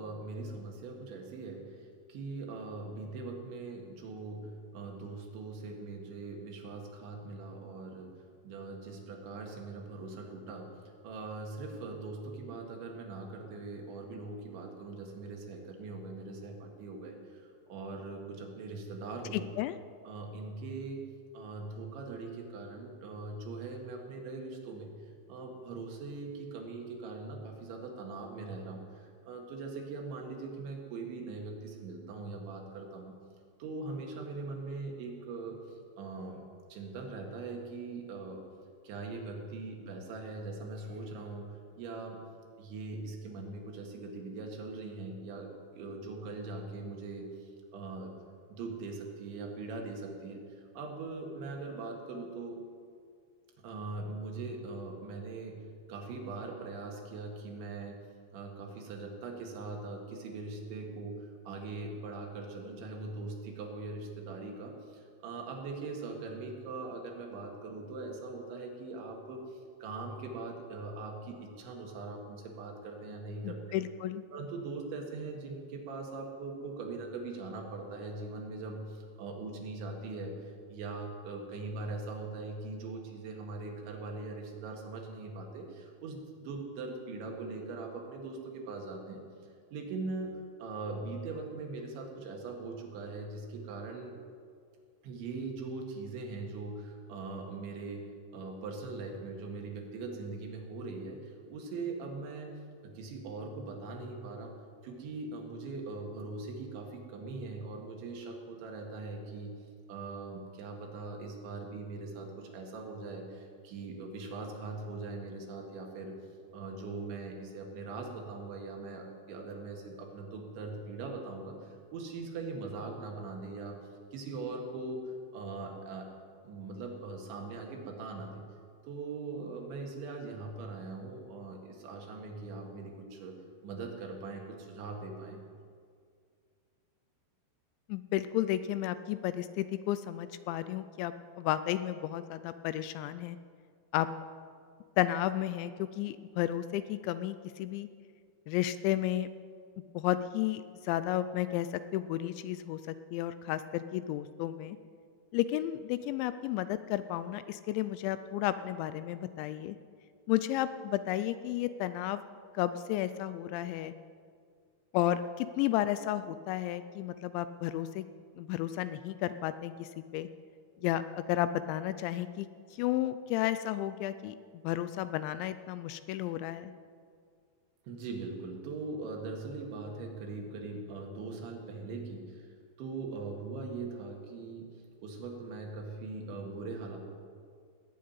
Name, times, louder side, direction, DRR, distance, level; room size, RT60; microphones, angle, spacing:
voice 1, 0.0-1.8 2.1-8.1 8.4-10.7 11.0-19.5 20.1-21.0 21.3-24.9 25.3-33.2 33.6-35.6 36.0-36.4 36.7-38.4 38.8-42.2 42.6-45.5 45.7-48.1 48.5-52.6 53.6-58.0 58.3-73.8 74.3-89.3 89.7-90.3 90.6-94.1 95.0-98.0 98.3-102.5 102.8-104.5 104.8-109.5 109.9-116.2 116.5-123.8 124.1-126.1 126.4-128.4 128.8-133.4 133.6-135.4 177.8-182.5 182.8-184.7 185.0-187.0, right 3 dB, 75° right, 1 dB, 4.2 m, -41 dB
voice 2, 19.3-19.8 73.4-74.2 137.9-143.4 143.9-144.1 145.0-147.9 148.5-149.3 149.9-152.8 153.1-154.8 155.3-159.8 160.3-162.2 162.5-163.9 164.9-168.1 168.4-170.3 170.8-172.5 172.8-174.4 174.6-176.7, left 13 dB, 85° left, 13 dB, 2.8 m, -32 dB
18.5 x 7.6 x 9.5 m, 2.1 s
omnidirectional pair, 5.4 m